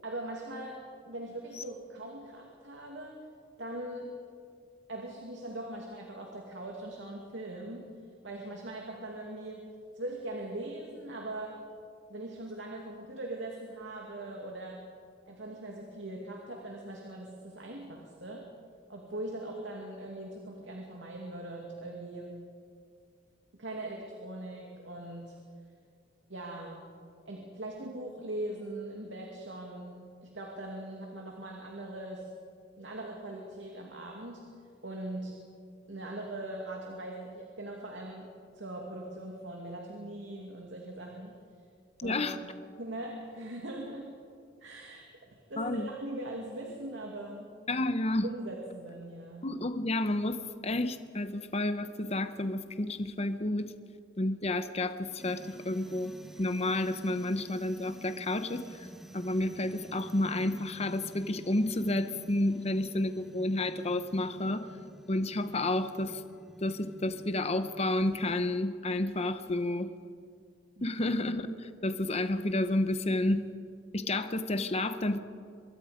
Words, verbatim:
Aber manchmal, wenn ich wirklich so kaum Kraft habe, dann erwische ich mich dann doch manchmal einfach auf der Couch und schaue einen Film, weil ich manchmal einfach dann irgendwie, das würde ich gerne lesen, aber wenn ich schon so lange vom Computer gesessen habe oder einfach nicht mehr so viel Kraft habe, dann ist manchmal das das Einfachste. Obwohl ich das auch dann irgendwie in Zukunft gerne vermeiden würde und irgendwie keine Elektronik und ja, vielleicht ein Buch lesen, im Bett schon. Ich glaube, dann hat man nochmal ein anderes, eine andere Qualität am Abend und eine andere Art und Weise, genau vor allem zur Produktion von Melatonin und solche Sachen. Ja. Und, ne? Das sind Sachen, die wir alles wissen, aber ja, ja. umsetzen dann, ja. Ja, man muss echt, also voll, was du sagst, aber das klingt schon voll gut. Und ja, ich glaube, das ist vielleicht auch irgendwo normal, dass man manchmal dann so auf der Couch ist. Aber mir fällt es auch immer einfacher, das wirklich umzusetzen, wenn ich so eine Gewohnheit draus mache. Und ich hoffe auch, dass, dass ich das wieder aufbauen kann, einfach so, dass es einfach wieder so ein bisschen, ich glaube, dass der Schlaf dann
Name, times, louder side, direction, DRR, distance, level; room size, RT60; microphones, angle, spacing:
voice 1, 0.0-3.2 3.6-4.1 4.9-7.9 8.2-9.7 9.9-11.6 12.1-14.9 15.3-18.5 18.9-22.4 23.6-25.4 26.3-26.9 27.3-32.3 32.8-34.4 34.8-35.4 35.9-41.4 42.0-42.5 42.8-44.1 44.6-45.2 45.5-47.5 48.2-49.4 70.8-71.0, right 1 dB, 85° right, 0 dB, 2.5 m, -41 dB
voice 2, 42.0-42.4 45.6-45.9 47.7-48.3 49.4-50.4 50.6-53.7 54.2-58.9 59.1-64.7 65.1-66.2 66.6-69.9 70.8-73.5 73.9-75.2, left 1 dB, 35° left, 10 dB, 0.9 m, -30 dB
sound 1, 55.2-68.5, equal, ahead, 1.6 m, -51 dB
25.0 x 22.5 x 5.1 m, 2.2 s
head